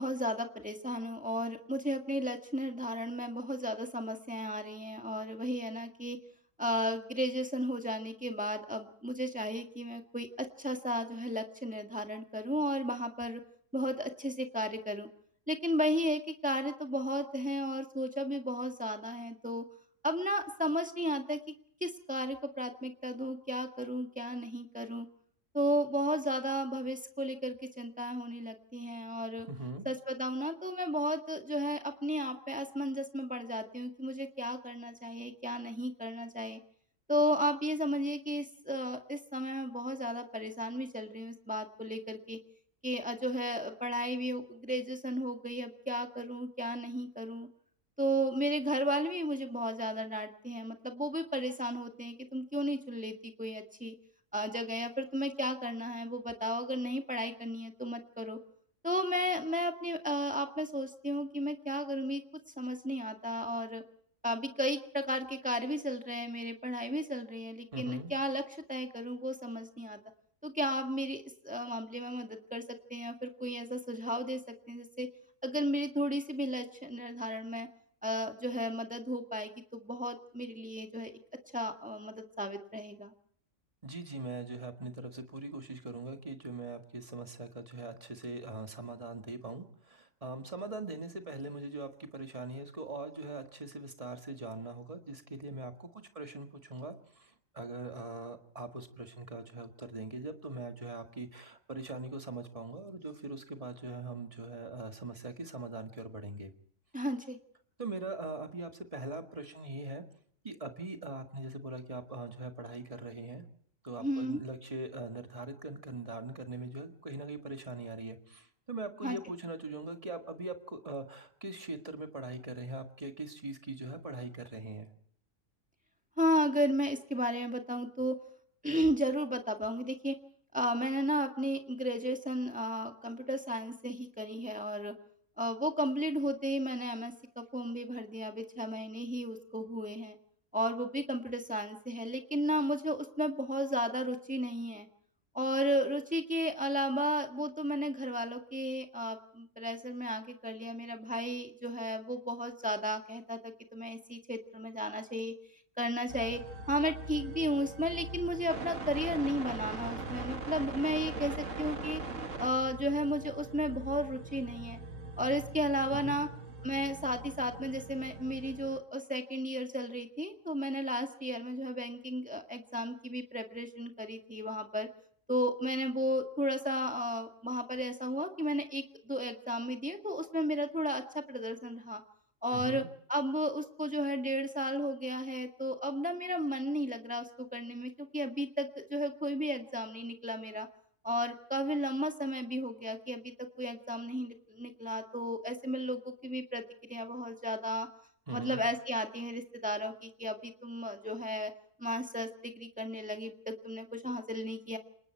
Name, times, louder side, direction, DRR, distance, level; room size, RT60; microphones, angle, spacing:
voice 1, 0.0-6.2 6.6-13.4 13.7-15.1 15.5-19.6 20.0-21.5 21.8-25.1 25.5-29.5 29.9-36.6 37.1-42.4 42.8-47.5 48.0-53.9 54.3-58.4 58.8-62.2 62.6-63.8 64.2-68.4 68.7-70.0 70.4-72.6 72.9-74.4 74.7-75.1 75.4-77.7 78.0-81.1 81.5-83.1 106.9-107.4 114.0-114.4 119.0-119.2 126.2-128.2 128.6-130.2 130.5-134.9 135.4-140.2 140.5-144.9 145.3-155.3 155.8-156.4 156.7-162.0 162.4-164.8 165.2-166.3 166.6-174.9 175.3-182.0 182.4-182.8 183.1-190.7 191.0-196.6 196.9-197.9 198.3-201.5 201.8-204.8, equal, 5° right, 4 dB, 1.7 m, -34 dB
voice 2, 29.5-29.9 67.7-68.1 83.8-106.5 107.8-110.0 110.4-113.5 113.8-124.9 165.9-166.2 182.5-182.9 198.3-198.7, right 2 dB, 25° right, 6 dB, 1.8 m, -41 dB
sound 1, 156.1-168.8, right 2 dB, 75° right, 2.3 m, -42 dB
29.0 x 19.5 x 4.6 m, 0.63 s
omnidirectional pair, 1.3 m